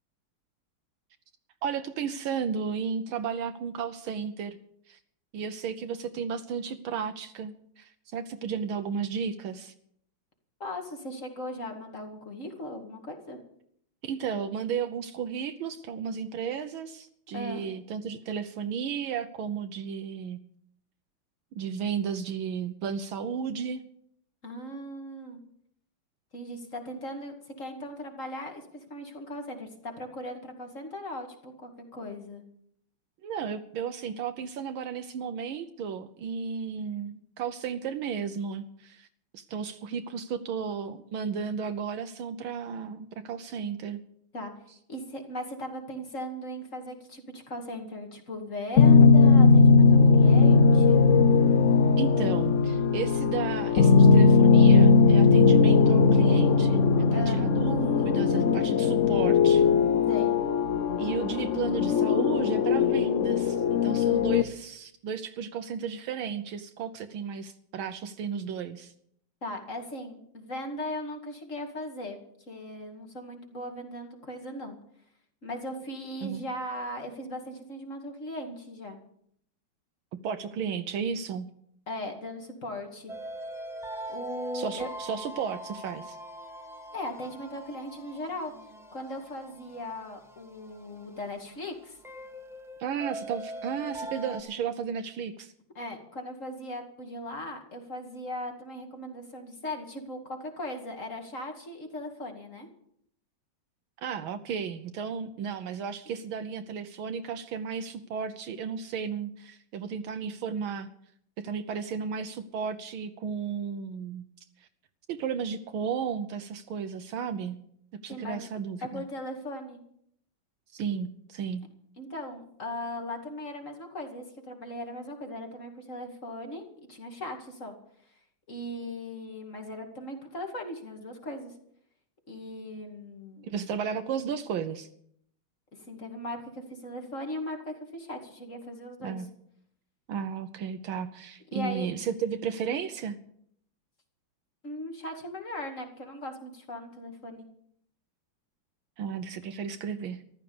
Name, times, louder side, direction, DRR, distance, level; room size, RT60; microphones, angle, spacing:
voice 1, 1.6-4.6 4.9-5.0 5.3-9.7 14.0-20.4 21.5-23.8 33.2-39.1 39.3-44.0 52.0-59.6 61.0-68.9 76.2-76.4 80.2-81.5 84.5-86.2 92.8-95.5 104.0-110.9 111.4-114.3 114.6-114.7 115.1-117.6 118.0-119.0 120.7-121.6 133.4-134.9 139.0-139.3 140.1-143.2 149.0-150.2, right 7 dB, 75° right, 8 dB, 1.6 m, -34 dB
voice 2, 10.6-13.4 17.3-17.6 24.4-25.4 26.3-32.4 44.3-44.5 44.9-51.0 57.1-57.5 60.1-60.3 69.4-72.2 72.5-74.8 75.4-79.0 81.9-83.1 84.1-84.9 86.9-88.5 88.9-92.0 95.7-102.7 118.1-118.4 118.8-119.8 122.0-127.7 128.5-131.5 132.3-133.5 135.8-139.2 141.5-141.9 144.6-147.5, left 1 dB, 35° left, 3 dB, 2.5 m, -38 dB
sound 1, 48.8-64.4, left 4 dB, 65° left, 0.7 m, -19 dB
sound 2, 83.1-94.4, equal, ahead, 1.2 m, -42 dB
14.5 x 12.5 x 7.0 m, 0.68 s
omnidirectional pair, 2.3 m